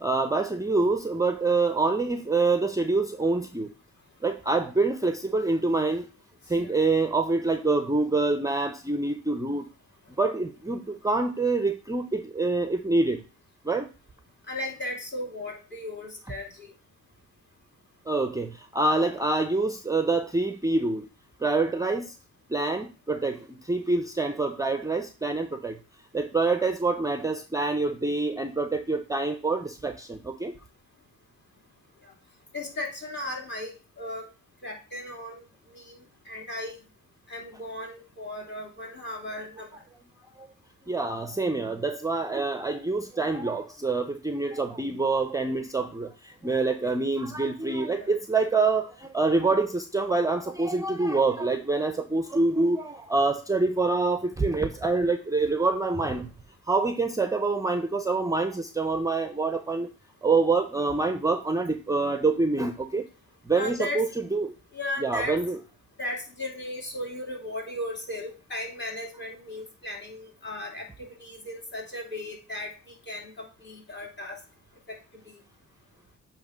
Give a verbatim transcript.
uh, by schedules, but uh, only if uh, the schedules owns you. Like I build flexible into my think uh, of it like uh, Google Maps. You need to route, but it, you can't uh, recruit it uh, if needed, right? I like that. So, what be your strategy? Okay. Uh, like I use uh, the three P rule: prioritize, plan, protect. Three P stand for prioritize, plan, and protect. Like prioritize what matters, plan your day, and protect your time for distraction. Okay. Yeah. Distraction are my uh, captain on me, and I am gone for uh, one hour. No, Yeah, same here. That's why uh, I use time blocks. Uh, fifteen minutes of deep work, ten minutes of uh, like uh, memes, guilt free. Like it's like a, a rewarding system while I'm supposed to do work. Like when I'm supposed to do uh, study for uh, fifteen minutes, I like re- reward my mind. How we can set up our mind because our mind system or my what upon our work uh, mind work on a dip, uh, dopamine. Okay, when we Uh, supposed that's to do yeah, yeah when we, that's that's genuinely so you reward yourself. Time management means planning our activities in such a way that we can complete our task effectively.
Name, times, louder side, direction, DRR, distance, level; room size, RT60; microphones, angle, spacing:
voice 1, 0.0-3.7 4.2-6.1 6.5-9.6 10.2-13.2 13.6-13.9 18.1-21.0 21.4-22.2 22.5-25.8 26.1-30.5 40.4-40.5 40.9-56.3 56.7-59.9 60.2-63.0 63.5-64.5 65.0-65.6, right 3 dB, 10° right, 8 dB, 0.5 m, -26 dB
voice 2, 14.5-16.7 32.5-34.2 34.6-35.4 35.7-36.0 36.3-36.7 37.3-39.7 46.8-47.0 47.9-48.1 63.5-64.0 64.7-65.4 66.0-74.4, left 1 dB, 35° left, -1 dB, 3.0 m, -36 dB
8.6 x 2.9 x 5.0 m, 0.34 s
cardioid pair, 90°, 30 cm